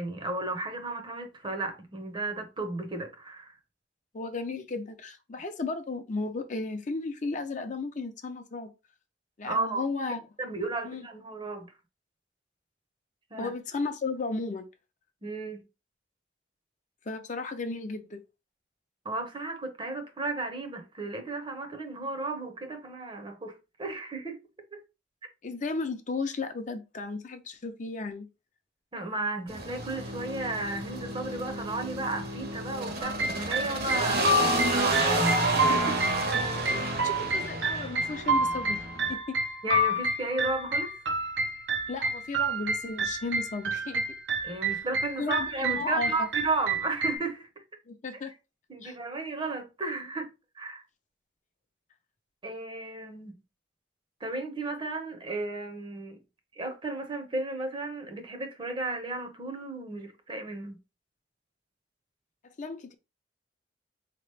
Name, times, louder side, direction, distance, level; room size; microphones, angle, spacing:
voice 1, 0.0-3.6 9.4-9.8 10.4-11.7 13.3-13.5 15.2-15.6 19.0-24.4 24.7-24.8 28.9-36.1 39.6-41.2 44.4-47.5 48.7-50.3 50.5-50.8 52.4-53.4 54.2-56.2 56.6-60.8, right 3 dB, 30° right, 0.7 m, -34 dB
voice 2, 4.1-8.7 9.4-10.2 10.8-11.1 13.4-14.7 17.1-18.2 25.4-28.3 36.3-38.8 39.1-39.4 41.9-44.0 44.7-44.8 45.2-46.3 47.9-48.3 48.8-49.0 62.6-62.9, left 3 dB, 45° left, 0.6 m, -34 dB
sound 1, 29.5-39.1, right 2 dB, 60° right, 1.0 m, -30 dB
sound 2, 33.0-47.2, right 1 dB, 75° right, 0.6 m, -29 dB
3.9 x 2.9 x 3.3 m
head